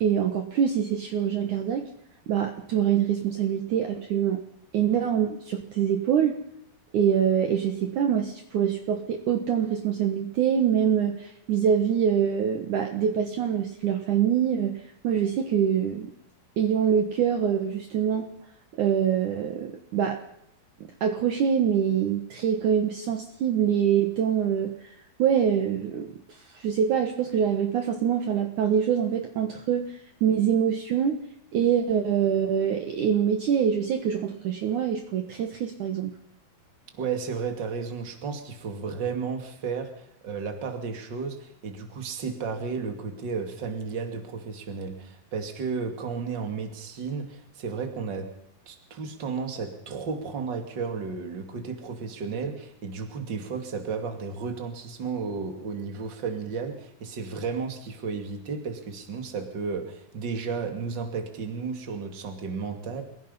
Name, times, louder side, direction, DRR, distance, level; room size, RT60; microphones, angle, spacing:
voice 1, 0.0-1.9 2.3-4.4 4.7-6.4 6.9-16.1 16.6-18.3 18.8-20.2 21.0-24.9 25.2-26.1 26.5-31.2 31.5-36.1, right 8 dB, 60° right, 5 dB, 2.4 m, -25 dB
voice 2, 36.9-48.3 48.7-63.0, right 5 dB, 35° right, 5 dB, 2.6 m, -33 dB
28.5 x 16.5 x 5.6 m, 0.76 s
omnidirectional pair, 4.5 m